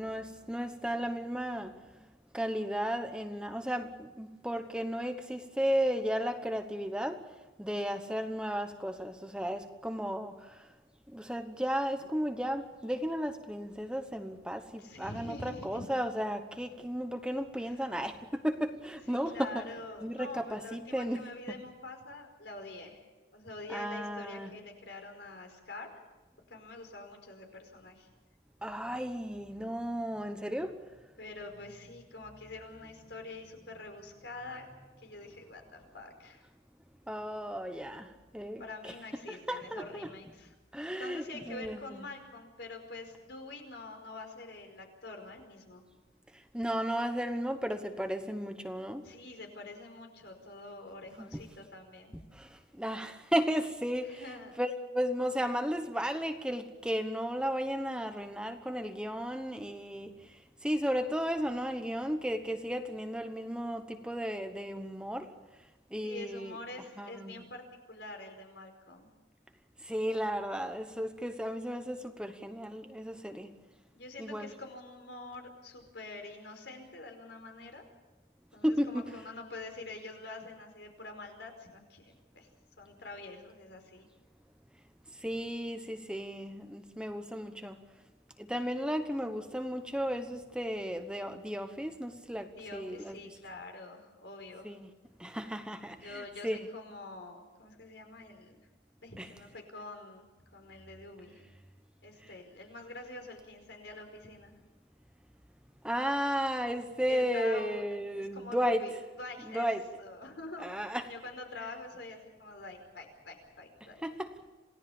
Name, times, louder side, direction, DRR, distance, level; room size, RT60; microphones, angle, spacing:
voice 1, 0.0-1.7 2.3-7.2 7.6-10.6 11.1-19.6 20.0-21.2 23.7-24.5 28.6-30.8 37.1-38.1 38.3-38.9 39.3-40.1 40.7-42.1 46.5-49.0 51.2-51.4 52.1-54.3 54.6-60.1 60.6-65.3 65.9-66.6 67.0-67.4 69.8-73.5 74.2-74.5 78.6-79.0 85.2-87.8 88.4-93.4 94.6-94.9 95.2-96.7 99.2-99.3 105.8-108.9 109.5-109.8 110.6-111.1 114.0-114.3, equal, 5° right, 7 dB, 1.0 m, -34 dB
voice 2, 14.8-15.8 17.6-17.8 19.1-23.0 23.3-25.9 26.5-28.1 31.2-34.7 35.0-36.4 38.6-40.5 41.0-45.8 49.0-52.1 54.0-54.6 66.0-67.6 67.9-69.1 73.9-77.8 78.5-82.5 82.8-84.1 92.6-94.7 96.0-98.6 99.0-100.2 100.5-101.4 102.0-104.5 107.1-107.8 108.1-108.9 109.2-109.7 110.0-110.7 111.1-114.0, left 2 dB, 70° left, 4 dB, 5.0 m, -46 dB
27.5 x 17.5 x 7.1 m, 1.2 s
head